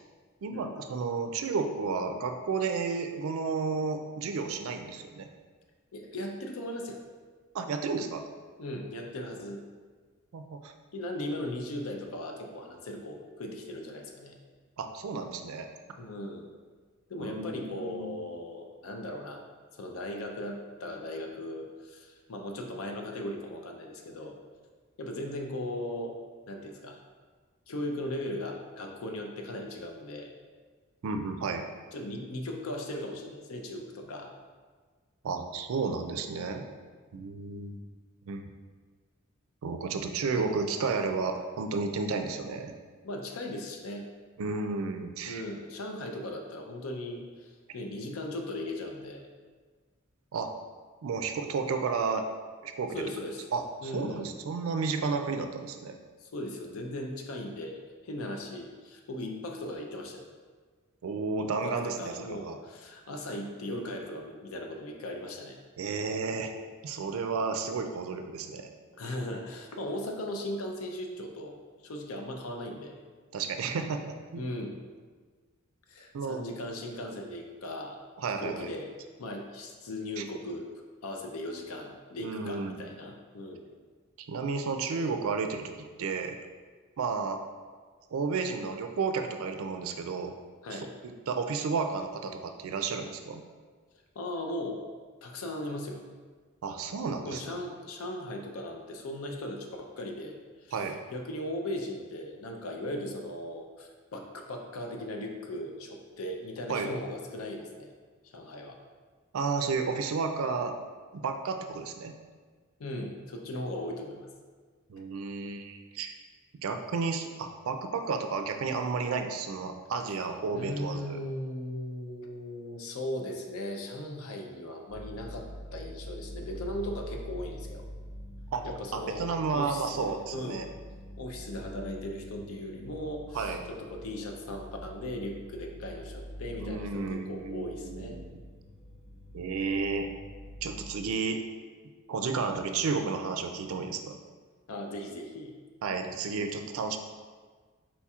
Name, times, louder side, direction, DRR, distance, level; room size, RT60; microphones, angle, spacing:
voice 1, 0.4-5.3 7.5-8.2 10.3-10.7 14.8-15.7 17.2-18.2 31.0-31.6 35.2-36.6 37.1-37.8 38.3-38.5 39.6-42.7 44.4-45.4 50.3-50.5 51.0-52.3 52.6-53.0 53.5-56.0 61.0-62.6 65.8-66.5 66.8-68.7 73.3-74.4 76.1-76.4 78.2-78.7 80.2-80.3 82.2-82.9 84.3-86.4 87.0-87.4 88.1-90.3 90.7-93.4 96.6-97.4 100.7-101.0 106.7-106.9 109.3-110.8 111.1-112.2 114.9-116.1 116.6-121.2 128.5-128.7 128.9-130.7 133.3-133.6 136.6-138.4 139.3-140.1 140.6-141.4 142.1-144.2 145.8-147.0, right 4 dB, 70° right, 6 dB, 0.4 m, -32 dB
voice 2, 5.9-7.0 8.6-9.6 10.9-14.4 16.0-16.5 17.1-19.4 19.7-24.4 25.0-26.2 26.5-27.0 27.7-30.3 31.9-34.3 36.4-36.7 43.0-44.1 45.3-49.2 52.9-53.5 53.8-54.3 56.2-60.2 61.4-65.6 68.9-71.6 71.8-73.0 74.4-74.8 75.9-78.0 78.4-78.9 79.2-80.7 81.0-83.7 90.6-90.9 94.2-94.8 95.2-96.0 97.2-107.9 108.2-108.8 112.8-114.3 120.5-125.5 125.7-127.8 128.6-130.6 131.2-138.2 144.7-145.5, left 1 dB, 80° left, 3 dB, 0.5 m, -38 dB
sound 1, 124.9-141.2, equal, 30° left, 0.4 m, -45 dB
4.3 x 4.2 x 2.4 m, 1.5 s
head